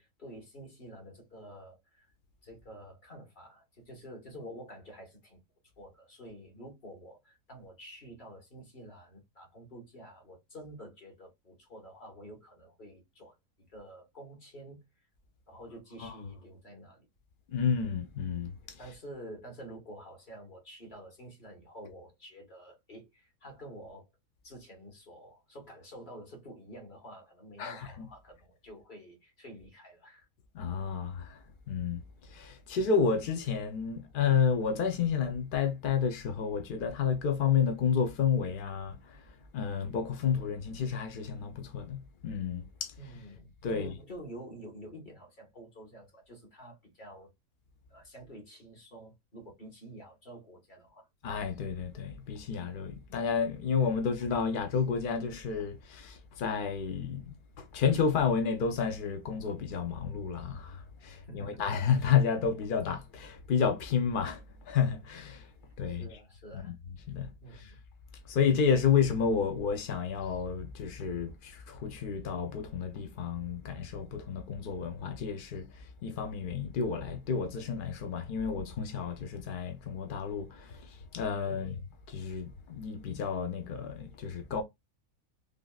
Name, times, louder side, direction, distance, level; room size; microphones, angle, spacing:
voice 1, 0.0-2.1 2.4-5.4 5.8-13.4 13.7-14.8 15.5-17.1 18.8-24.1 24.4-30.3 43.0-47.3 47.9-51.1 61.1-61.6 65.9-66.7 67.4-67.8 81.5-81.7, equal, 35° left, 1.4 m, -49 dB
voice 2, 17.5-18.8 27.6-28.1 30.5-42.9 43.6-43.9 51.2-65.5 65.8-66.0 66.5-66.7 67.1-67.6 68.2-81.8 82.1-84.6, left 6 dB, 70° left, 0.4 m, -31 dB
3.4 x 2.4 x 2.3 m
omnidirectional pair, 1.5 m